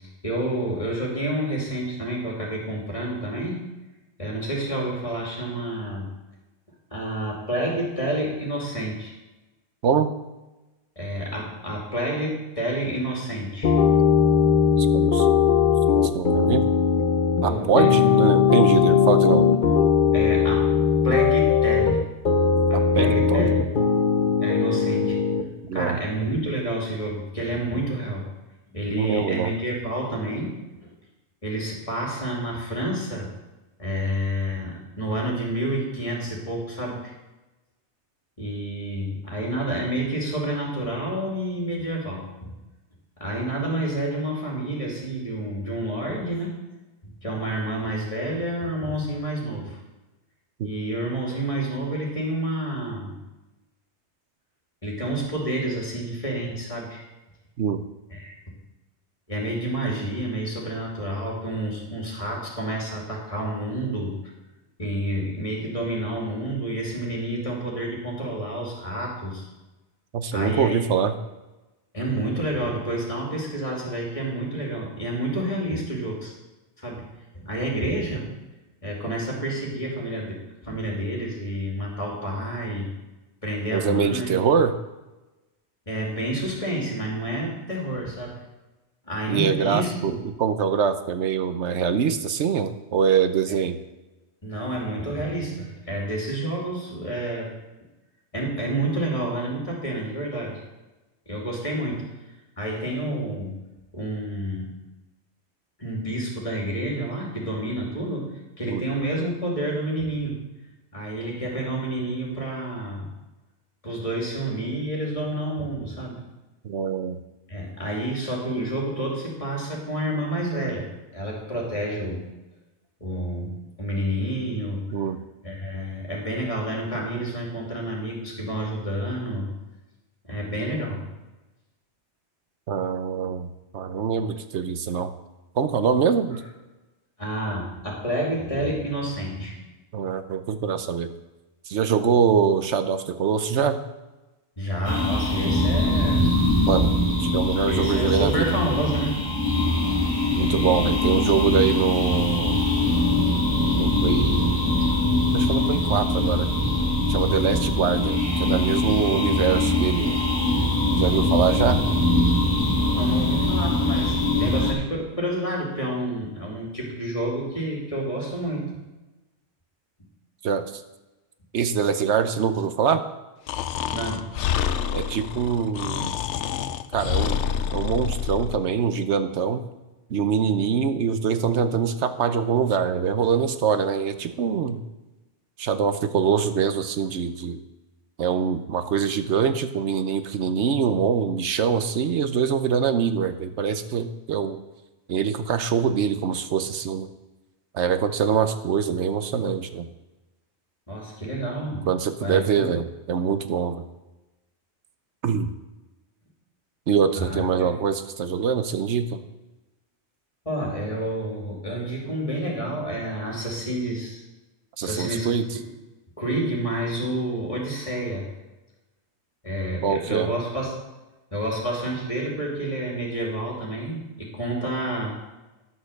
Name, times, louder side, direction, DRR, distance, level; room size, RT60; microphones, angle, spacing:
voice 1, 0.2-3.6 4.2-6.1 6.9-9.1 11.0-13.8 17.4-18.1 20.1-20.7 21.0-22.0 22.7-23.7 24.4-25.2 25.7-28.3 28.7-30.9 31.4-33.3 33.8-37.1 38.4-42.5 43.2-46.5 47.2-49.8 50.6-53.2 54.8-57.0 58.1-58.4 59.3-64.2 64.8-69.4 70.3-70.7 71.9-76.3 76.8-77.0 77.3-78.3 78.8-82.9 83.4-84.4 85.9-88.4 89.1-90.2 93.5-93.6 94.4-97.5 98.3-100.6 101.3-102.0 102.6-103.5 103.9-104.8 105.8-108.3 108.6-110.4 110.9-113.1 113.8-116.2 117.5-120.9 121.1-122.2 123.0-123.5 123.8-124.9 125.4-129.5 130.2-131.0 137.2-139.6 144.6-146.2 147.7-149.2 157.4-157.5 162.9-168.7 173.9-174.3 200.9-201.8 202.2-202.7 207.2-207.7 210.4-214.2 214.8-215.7 216.2-218.3 219.4-220.7 221.3-225.2, right 1 dB, 30° left, -3 dB, 2.7 m, -29 dB
voice 2, 9.8-10.2 14.8-15.3 16.0-16.6 17.4-19.5 22.7-23.5 25.7-26.0 28.9-29.5 50.6-50.7 57.6-57.8 70.1-71.1 83.7-84.7 89.3-90.1 90.4-93.8 108.6-108.8 116.6-117.2 124.9-125.2 132.7-135.1 135.6-136.4 139.9-141.1 141.7-143.8 146.6-146.9 147.2-148.6 150.3-152.6 153.7-154.7 155.3-156.5 157.1-160.2 161.0-161.8 170.4-170.7 171.5-173.0 174.9-176.1 176.9-177.4 177.7-179.6 180.1-184.8 185.6-187.6 188.2-194.6 195.1-197.1 197.7-199.9 201.9-203.9 205.2-205.5 206.9-209.2 214.8-215.4 219.8-220.3, right 7 dB, 80° right, 10 dB, 1.0 m, -24 dB
sound 1, 13.6-25.4, left 6 dB, 50° left, 1.0 m, -19 dB
sound 2, 144.8-164.7, left 1 dB, 20° right, 2.8 m, -22 dB
Breathing, 173.5-178.6, left 9 dB, 85° left, 0.9 m, -27 dB
11.0 x 6.5 x 6.5 m, 1.1 s
omnidirectional pair, 1.2 m